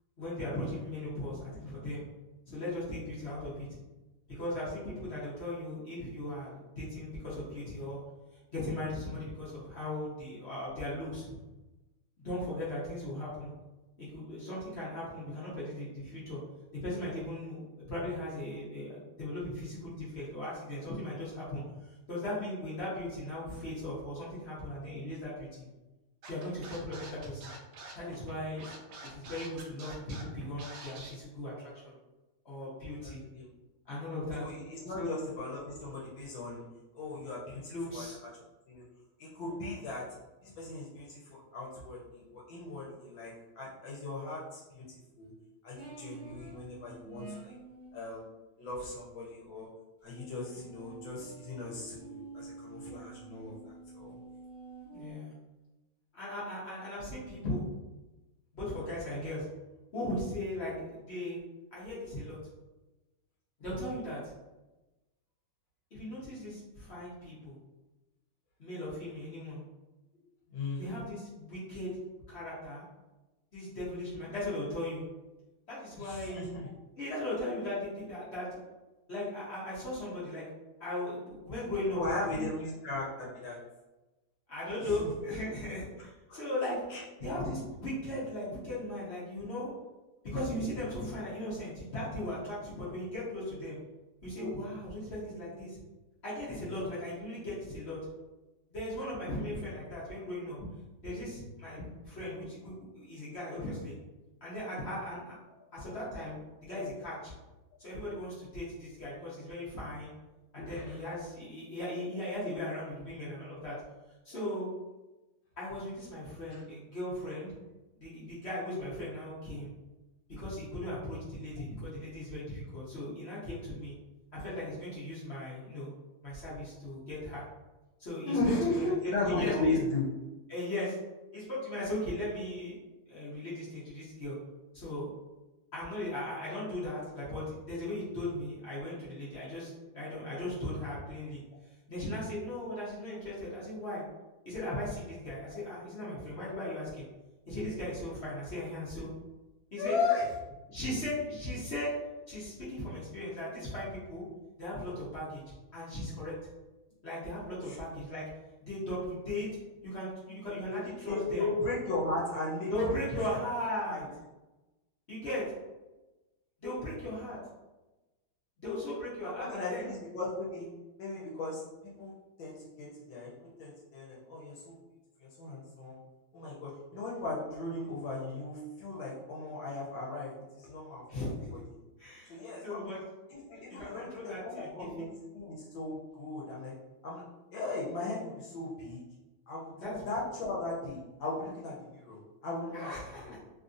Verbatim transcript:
when they're approaching menopause, I think for them. So let's just take beauty out of it. Because I've seen people that will tell you if you are dating because of beauty or getting married to somebody because of how they uh, their looks, don't forget that things will happen. It could, something can happen. We cannot predict the, the future. The person might even probably has a, a develop a physical defect or accident. Something might just happen. Does that mean when that beauty now fades off or something happens and then erase that beauty? You are going to stop loving that person. That is why it's very good to love people beyond their physical attraction or beauty and all of that. So it's not So just about loving somebody based on, oh, you are beautiful and looks, attractive to you. It could be that this person is beautiful outwardly, but inwardly, like, are- is your heart beautiful? Are you genuine whenever you want to like uh, love somebody, or are you just you know just using us to as a camouflage and all of that? So yeah. And, and, and, and I've seen people, both for guys and girls, who would say like they I hear this a lot. They'll tell you that if you notice these fine people, male or female, anyone, they have mm, this wicked character, this devilish mind. That's what they'll tell you. That is why, yeah, that's what they'll tell you that they, they- that, that like I, I I saw somebody like I when growing so up, I have a devilish character with I don't know. So like they have this wicked, like wicked mind, like you know, because you see them so fine and innocent, that thing will attract you. But when you get close to them, you say, "Wow, this person is like this." I get this a lot. Like I really get this a lot. There is one of my female friend like that when growing up. There's this my friend which who is a guy obviously, and then at, at, at, as of that time the guy is a catch, so everybody wants to date this guy because he's very fine, and then he has he, he, he, he has a way around with women and all of that. So I was with this my friend, a girlfriend. The, the guy who's my friend now came because he couldn't approach the lady because the lady is very difficult. So he now came to me. I felt like he's going to use my you know my service to get her. So he spoke to me. That's He what they always just do. uh, yes, he spoke to me. I said, okay, let me uh, relate this thing to this girl. So I'm not, I, I I don't do that. Like, but there's a way he told me. I went to the lady. I just, I don't, I just told her plainly. Then she now said, no, that she's not interested. I said, why? He said, have I seen this guy? I said, ah, he's not my friend. Why, why are you asking? He said, this guy is so fine. I said, yeah, so. He said, she said, she said, she's speaking from experience that these five people, they have a lot of baggage, and she's correct. Like they have a lot of baggage. Like they double date, you can you can you can hardly trust They, they will them. break your heart and make They'll break your everything heart. fine. You get? They'll break your heart. They'll so break your heart, And and I think it's then because maybe maybe because people tend to get to there, people tend to tell them, oh, you're so beautiful, you're so handsome. Oh my god. You know when people are drooling over you, you feel like, oh no, I have arrived. It is normal for everybody. So yes, no, but if you you even when cannot people do tell me, that oh my thing god, your if skin is so good, I'm like, I'm yeah, my head will be so big. I would that that throughout that day, I will be looking at the mirror. I will not sleep.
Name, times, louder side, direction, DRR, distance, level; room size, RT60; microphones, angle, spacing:
voice 1, 0.2-2.0 2.5-3.7 4.3-8.0 8.5-11.4 12.2-13.5 14.0-16.4 16.7-17.6 17.9-25.6 26.3-27.5 27.9-28.7 29.1-31.9 32.4-33.2 33.9-34.4 34.9-35.1 37.7-38.2 46.3-46.5 54.9-55.3 56.1-57.7 58.5-59.5 59.9-61.4 61.7-62.4 63.6-64.2 65.9-67.6 68.6-69.6 70.8-72.0 72.3-72.8 73.5-75.0 75.7-76.4 77.0-78.6 79.1-80.4 80.8-82.0 82.3-82.5 84.5-86.8 87.2-89.7 90.2-93.8 94.2-95.8 96.2-98.0 98.7-100.7 101.0-103.9 104.4-105.4 105.7-107.3 107.8-110.1 110.5-113.7 114.2-114.7 115.6-117.5 118.0-119.7 120.3-123.9 124.3-125.9 126.2-127.4 128.0-129.8 130.5-131.0 131.3-132.8 133.1-134.4 134.7-135.1 135.7-141.4 141.9-144.0 144.4-147.0 147.5-149.1 149.7-150.0 150.7-151.9 152.3-154.2 154.6-155.4 155.7-156.4 157.0-158.2 158.6-159.5 159.8-161.5 162.7-164.0 165.1-165.4 166.6-167.4 168.6-169.9 181.1-181.3 182.0-182.3 182.6-183.0 183.7-184.9 189.8-190.0 192.7-193.4, left 1 dB, 45° left, -8 dB, 0.9 m, -38 dB
Scratching (performance technique), 26.2-31.1, right 3 dB, 70° right, 1.0 m, -47 dB
voice 2, 33.0-33.5 34.4-36.6 36.9-38.1 38.7-38.8 39.2-40.1 40.4-44.8 45.2-45.3 45.6-47.5 47.9-48.2 48.6-49.7 50.0-53.5 53.9-54.2 70.1-70.2 70.5-71.0 76.0-76.7 81.9-83.6 84.8-85.1 86.3-86.4 86.9-87.0 110.6-111.1 116.5-116.6 128.2-130.0 144.7-144.8 149.8-150.3 157.6-158.1 160.7-162.9 163.3-163.4 163.9-164.1 169.2-170.7 171.0-171.6 172.0-174.7 175.2-176.0 176.3-181.8 182.3-182.9 183.3-186.7 187.0-187.2 187.5-189.0 189.5-189.7 190.1-193.4, left 3 dB, 75° left, -5 dB, 1.4 m, -37 dB
sound 1, 45.7-48.0 50.1-55.1, right 4 dB, 50° right, 0.7 m, -48 dB
3.4 x 2.5 x 2.5 m, 1.1 s
omnidirectional pair, 2.2 m